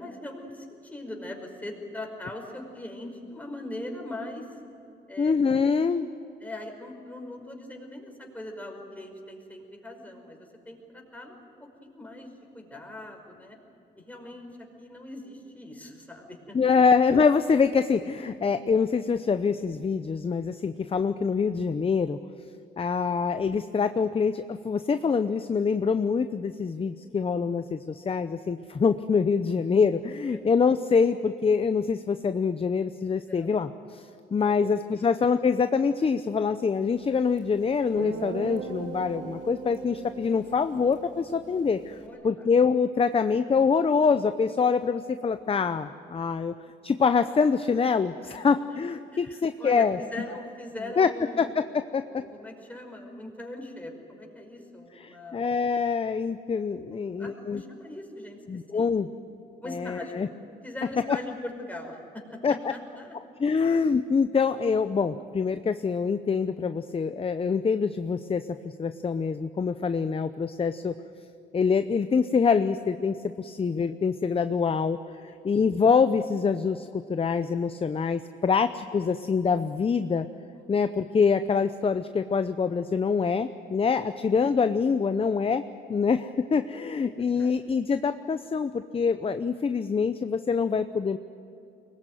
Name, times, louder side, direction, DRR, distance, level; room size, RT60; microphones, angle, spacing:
voice 1, 0.0-4.5 5.1-5.3 6.4-13.6 14.0-16.6 30.3-30.5 33.3-33.5 34.5-35.1 42.0-42.4 48.2-48.4 49.1-51.5 52.2-55.5 56.9-58.9 59.6-60.2 60.6-63.2 63.5-63.6 73.5-73.6 75.3-75.4 80.5-80.7 85.9-86.0 87.0-87.1 87.4-87.5, left 1 dB, 5° left, 1 dB, 5.2 m, -41 dB
voice 2, 5.2-6.1 16.5-22.2 22.8-42.0 42.2-46.5 46.8-50.0 51.0-51.1 51.4-52.2 54.9-57.6 58.5-59.1 59.7-60.3 61.1-61.2 62.4-62.5 63.4-70.9 71.5-80.3 80.7-85.6 85.9-91.2, left 5 dB, 30° left, 10 dB, 0.7 m, -25 dB
Guitar, 37.4-37.5 38.0-42.1, right 5 dB, 75° right, 2.9 m, -39 dB
23.5 x 20.5 x 9.2 m, 2.6 s
cardioid pair, 90°, 20 cm